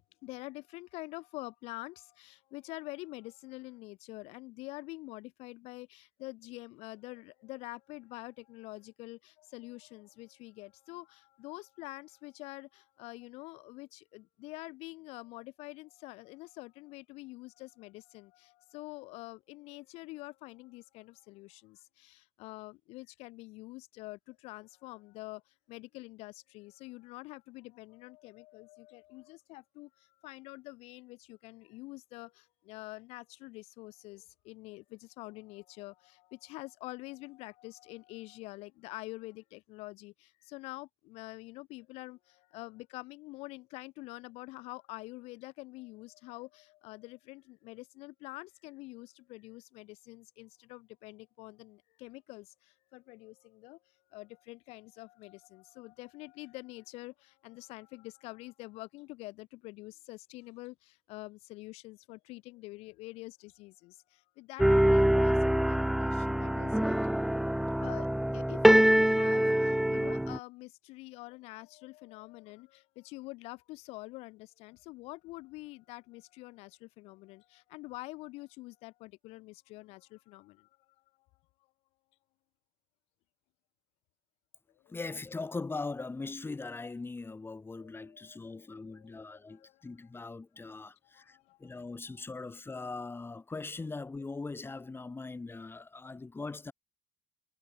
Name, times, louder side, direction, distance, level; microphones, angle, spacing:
voice 1, 0.2-67.2 67.8-80.7 84.8-85.0 87.8-89.8 90.7-90.8 91.1-91.8, left 21 dB, 75° left, 1.7 m, -47 dB
sound 1, 64.6-70.4, equal, 5° right, 0.6 m, -25 dB
voice 2, 84.9-96.7, left 3 dB, 20° left, 4.6 m, -40 dB
supercardioid pair, 70°, 11 cm